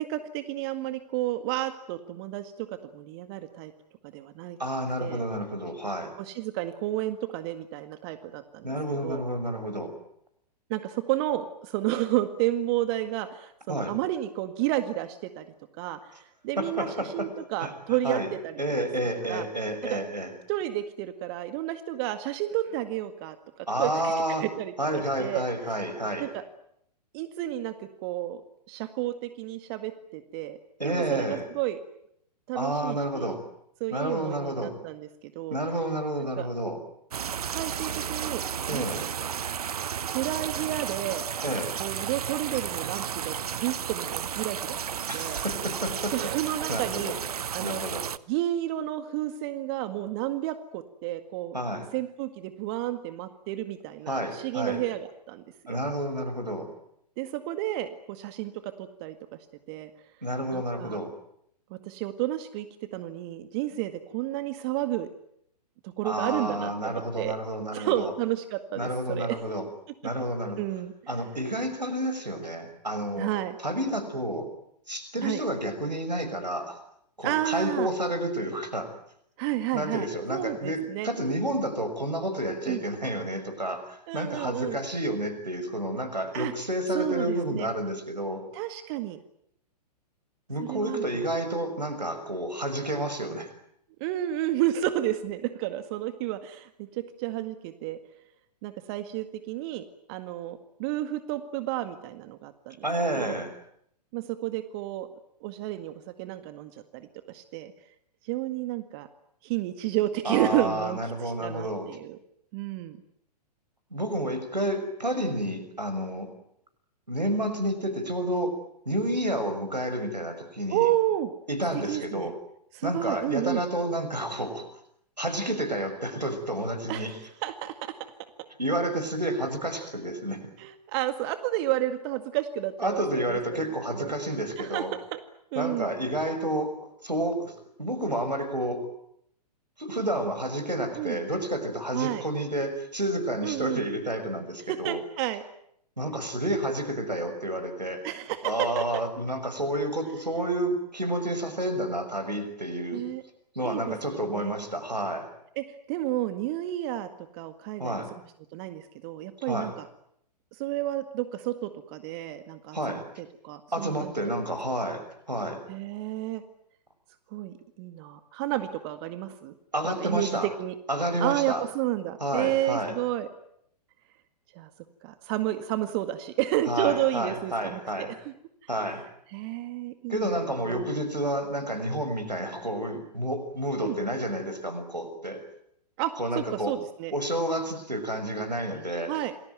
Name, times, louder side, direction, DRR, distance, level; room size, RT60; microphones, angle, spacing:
voice 1, 0.0-3.7 4.0-4.6 5.0-5.2 6.2-8.8 9.0-9.2 10.7-15.5 15.8-18.6 19.3-19.4 19.9-20.0 20.5-24.1 24.4-25.4 26.2-26.4 27.1-28.4 28.7-30.6 30.8-31.8 32.5-33.4 33.8-35.1 35.4-35.6 36.4-36.5 37.5-38.4 38.7-39.1 40.1-41.2 41.8-44.8 45.1-45.4 46.1-47.2 47.5-47.8 48.3-51.6 51.9-55.8 57.2-59.4 59.7-59.9 60.5-61.0 61.7-62.7 62.9-65.1 65.8-67.4 67.7-69.4 70.6-70.9 73.2-73.6 75.2-75.4 77.2-77.9 79.4-81.1 82.7-82.8 84.1-84.8 86.3-86.5 86.9-87.7 88.5-89.2 90.6-91.0 94.0-98.0 98.6-99.8 100.1-102.9 103.1-103.4 104.1-105.1 105.4-107.7 108.2-109.1 109.4-112.2 112.5-113.0 120.7-121.3 121.9-122.3 122.7-123.6 126.9-127.9 130.6-133.6 133.9-134.1 134.6-134.8 135.1-135.2 135.5-135.9 141.0-141.2 141.9-142.2 143.4-143.8 144.7-145.4 148.0-148.8 152.9-153.2 153.6-154.6 155.6-157.9 158.5-159.9 160.6-164.1 165.7-166.4 167.3-169.5 169.8-170.7 171.2-173.3 174.5-174.7 175.0-178.3 179.3-180.9 183.8-184.0 186.0-187.1 189.1-189.3, right 14 dB, 35° right, 10 dB, 1.9 m, -31 dB
voice 2, 4.6-6.1 8.6-9.9 13.7-13.9 16.6-17.3 17.6-17.7 18.0-18.3 18.6-20.3 23.7-24.5 24.8-26.3 30.8-31.5 32.5-33.4 33.9-34.8 35.5-36.8 38.7-39.1 41.4-41.7 45.1-46.1 46.7-47.1 47.6-48.0 51.5-51.9 54.1-54.8 55.7-56.7 60.2-61.1 66.0-68.1 68.8-69.7 70.0-70.6 71.1-73.3 73.6-74.5 74.9-76.8 77.2-78.9 79.7-88.4 90.5-93.5 102.8-103.5 110.2-111.9 113.9-116.3 117.1-118.6 118.9-120.9 121.5-122.3 122.8-124.7 125.2-127.1 128.6-130.5 132.8-134.9 135.5-136.8 137.0-137.5 137.8-138.9 139.8-145.0 146.0-148.0 148.4-153.0 153.5-155.3 157.8-158.1 159.5-159.7 162.7-163.0 163.7-165.6 169.7-170.5 170.9-171.6 172.2-172.9 176.7-178.1 178.7-179.0 180.1-185.4 186.2-186.7 187.1-189.2, right 1 dB, 90° right, 9 dB, 6.1 m, -30 dB
sound 1, 37.1-48.2, right 8 dB, 65° right, 1.1 m, -33 dB
28.5 x 21.0 x 9.3 m, 0.73 s
figure-of-eight pair, 115°, 21 cm